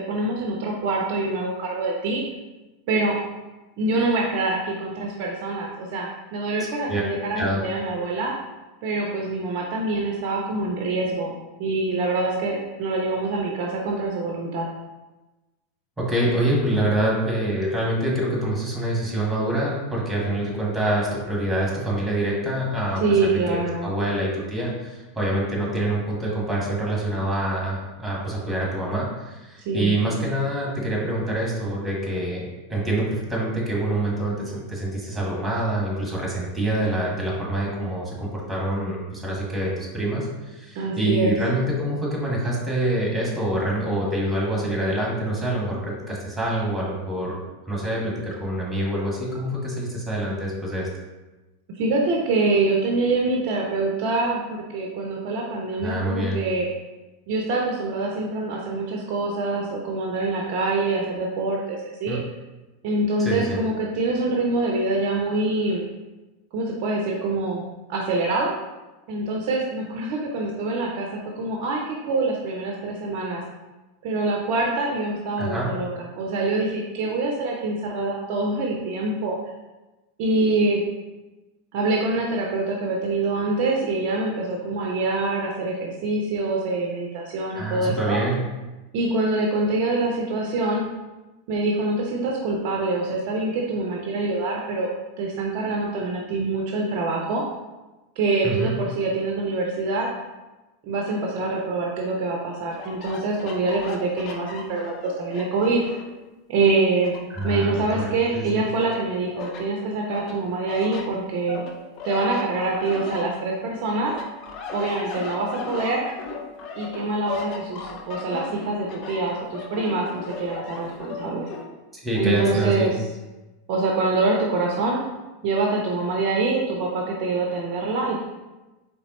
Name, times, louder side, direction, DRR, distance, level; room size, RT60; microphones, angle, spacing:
voice 1, 0.0-2.2 2.9-3.2 3.8-8.3 8.8-14.7 23.0-23.9 29.7-30.0 40.8-41.3 51.8-56.7 57.3-62.2 62.8-65.9 66.5-67.6 67.9-68.5 69.1-71.1 71.4-73.4 74.0-79.4 80.2-80.8 81.7-88.2 88.9-90.9 91.5-97.4 98.2-100.1 100.8-105.8 106.5-107.1 107.4-111.6 112.0-114.1 114.7-116.0 116.8-121.5 122.2-122.9 123.7-125.0 125.4-128.2, right 2 dB, 50° right, -1 dB, 0.5 m, -25 dB
voice 2, 6.6-7.0 7.3-7.6 16.0-47.3 47.7-50.9 55.8-56.4 62.1-62.2 63.2-63.6 75.4-75.7 87.6-88.4 98.4-98.8 107.3-108.6 121.9-122.9, right 1 dB, 10° right, -3 dB, 1.4 m, -26 dB
sound 1, 102.7-106.2 106.6-108.4 108.8-109.6 110.1-113.7 114.0-121.6, left 4 dB, 40° left, 0.5 m, -36 dB
4.0 x 3.3 x 3.0 m, 1.1 s
figure-of-eight pair, 85°, 0 cm